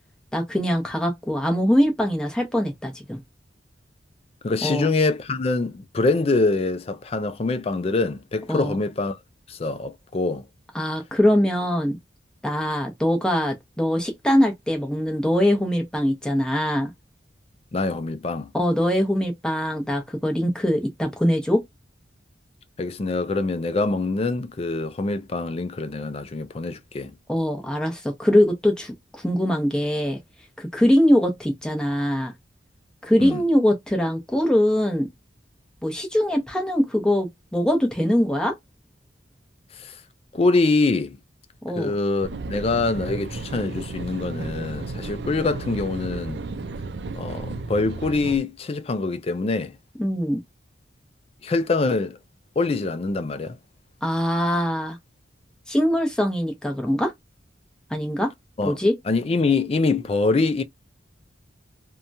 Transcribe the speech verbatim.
나 그냥 가갖고 아무 호밀빵이나 살 뻔했다, 지금. 그러니까 어, 시중에 파는 브랜드에서 파는 호밀빵들은 백 퍼센트 어. 호밀빵 없어 없고 아, 그러면 나 너가 너 식단할 때 먹는 너의 호밀빵 있잖아. 나의 호밀빵. 어, 너의 호밀빵 나 그거 링크 이따 보내줘. 알겠어. 내가 그러면 내가 먹는 그 호밀빵 링크를 내가 나중에 보내줄게. 어, 알았어. 그리고 또 주, 궁금한 게 그 그릭 요거트 있잖아. 그릭 음. 요거트랑 꿀은 뭐 시중에 파는 그거 먹어도 되는 거야? 꿀이 어, 그 내가 너에게 추천해 줄 수 있는 거는 사실 꿀 같은 경우는 어, 벌꿀이 채집한 거기 때문에 음. 혈당을 올리질 않는단 말이야. 아, 식물성이니까 그런가? 아닌가? 어, 뭐지? 아니 이미 이미 벌이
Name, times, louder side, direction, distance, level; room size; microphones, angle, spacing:
voice 1, 0.3-3.2 4.6-4.9 8.5-8.8 10.7-12.0 12.4-16.9 18.5-21.6 27.3-30.2 30.6-32.3 33.0-35.1 35.8-38.5 41.6-41.9 50.0-50.4 54.0-55.0 55.7-57.1 57.9-58.3 58.6-59.0, equal, 5° left, 0.7 m, -22 dB
voice 2, 4.4-9.2 9.5-10.4 17.7-18.5 22.8-27.1 33.2-33.4 39.7-40.0 40.3-41.2 41.8-46.4 47.1-49.7 51.4-52.2 52.6-53.6 58.6-58.8 59.1-60.6, left 3 dB, 30° left, 0.4 m, -24 dB
sound 1, 42.2-48.4, right 3 dB, 65° right, 0.4 m, -33 dB
2.8 x 2.2 x 2.6 m
head